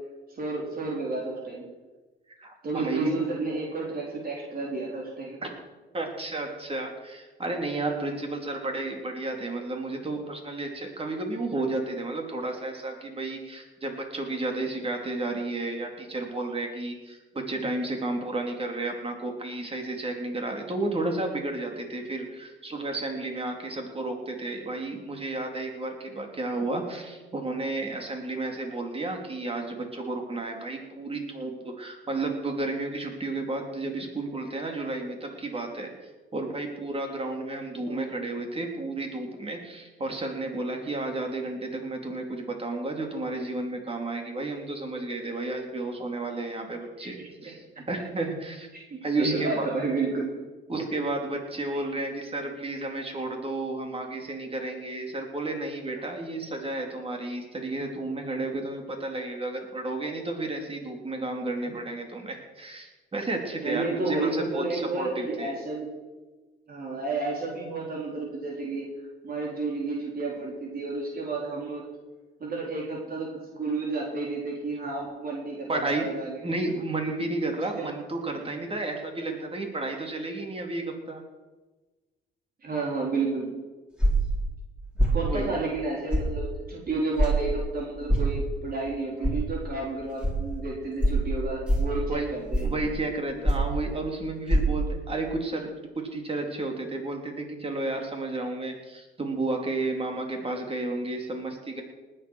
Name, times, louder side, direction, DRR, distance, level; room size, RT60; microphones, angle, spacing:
voice 1, 0.3-1.7 2.6-5.4 37.8-38.2 47.0-47.5 48.7-50.4 51.7-51.8 56.0-56.1 63.6-65.9 66.7-68.9 69.2-71.8 72.4-76.4 77.1-77.2 77.7-77.9 82.6-83.5 85.1-92.8, right 3 dB, 50° right, -2 dB, 3.9 m, -31 dB
voice 2, 2.4-3.1 5.4-5.5 5.9-47.6 47.9-48.7 49.0-49.7 50.7-65.5 75.7-76.1 76.4-81.2 85.1-85.5 92.1-92.3 92.6-101.8, right 2 dB, 30° right, 2 dB, 3.3 m, -32 dB
sound 1, 84.0-84.3 85.0-85.2 86.1-86.3 87.2-87.3 88.1-88.3 89.2-89.4 90.2-90.3 91.0-91.2 91.7-91.9 92.5-92.8 93.4-93.7 94.5-94.6, equal, 5° right, 4.0 m, -22 dB
19.5 x 7.6 x 6.4 m, 1.2 s
cardioid pair, 90°, 20 cm